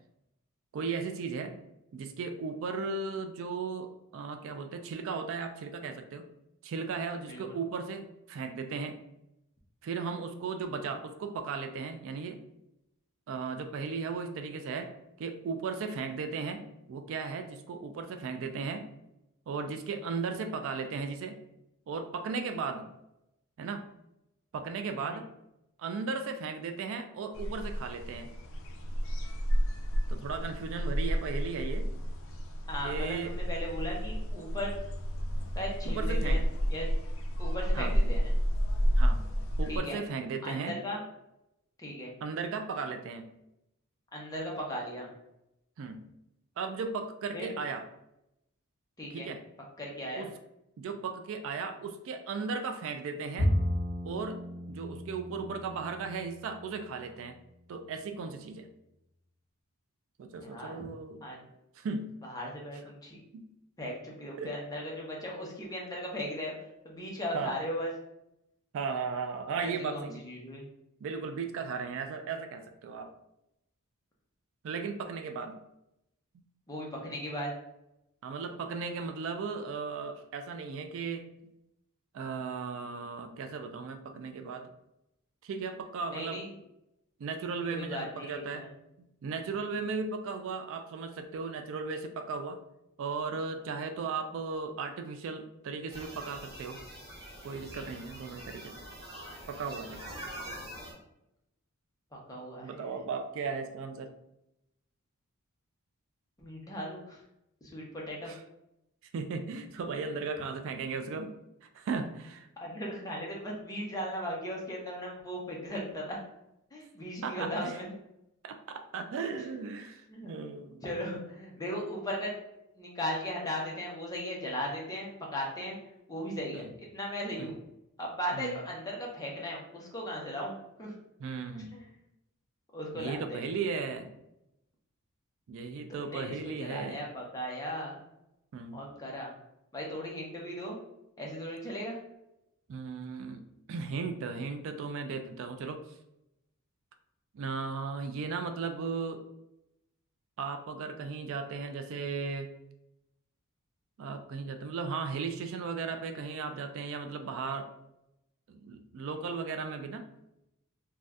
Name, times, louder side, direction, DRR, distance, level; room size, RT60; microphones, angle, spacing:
voice 1, 0.7-1.6 1.9-6.3 6.6-9.0 9.8-12.4 13.3-18.9 19.5-21.4 21.9-22.9 23.6-23.8 24.5-25.3 25.8-28.3 30.1-31.9 32.8-33.4 35.8-36.4 37.7-38.1 39.0-39.3 39.6-40.8 42.2-43.3 45.8-46.1 46.6-47.9 49.1-49.4 50.2-50.3 50.8-53.6 54.0-57.4 57.7-58.7 60.2-61.2 61.8-62.1 63.3-63.5 64.4-64.5 67.3-67.5 68.7-70.2 71.0-73.1 74.6-75.6 78.2-81.3 82.1-84.7 85.4-86.4 87.2-88.7 89.0-92.6 93.0-96.8 97.4-98.9 99.5-100.1 102.6-104.1 108.3-108.4 109.1-111.3 111.6-112.5 117.2-117.8 118.4-120.8 126.5-126.7 127.4-127.5 128.3-128.5 131.2-131.7 132.9-134.1 135.5-137.0 138.5-138.8 142.7-143.4 143.7-145.8 147.3-149.2 150.4-152.5 154.0-157.7 158.5-160.1, right 5 dB, 60° right, 7 dB, 0.3 m, -36 dB
sound 1, 27.3-39.8, equal, 60° left, 0.4 m, -30 dB
voice 2, 32.7-34.8 35.5-36.4 36.7-36.9 37.4-38.2 39.7-40.0 40.4-41.0 41.8-42.1 44.1-45.1 47.3-47.5 49.0-49.3 49.8-50.3 60.4-60.8 61.2-61.5 62.2-63.2 63.8-66.5 66.8-67.9 69.5-70.7 76.7-77.6 86.1-86.5 87.7-88.7 102.1-102.9 106.4-107.2 107.6-108.3 112.6-116.2 116.7-117.8 120.1-120.3 120.8-122.3 122.8-125.8 126.1-127.6 128.0-130.9 131.5-131.9 132.7-133.4 135.9-138.0 138.7-139.3 139.7-140.8 141.2-142.0, equal, 15° left, -3 dB, 0.7 m, -37 dB
Bowed string instrument, 53.4-56.8, equal, 80° right, 1.1 m, -33 dB
sound 2, 95.9-100.9, right 1 dB, 15° right, 1.1 m, -45 dB
2.6 x 2.3 x 3.3 m, 0.85 s
head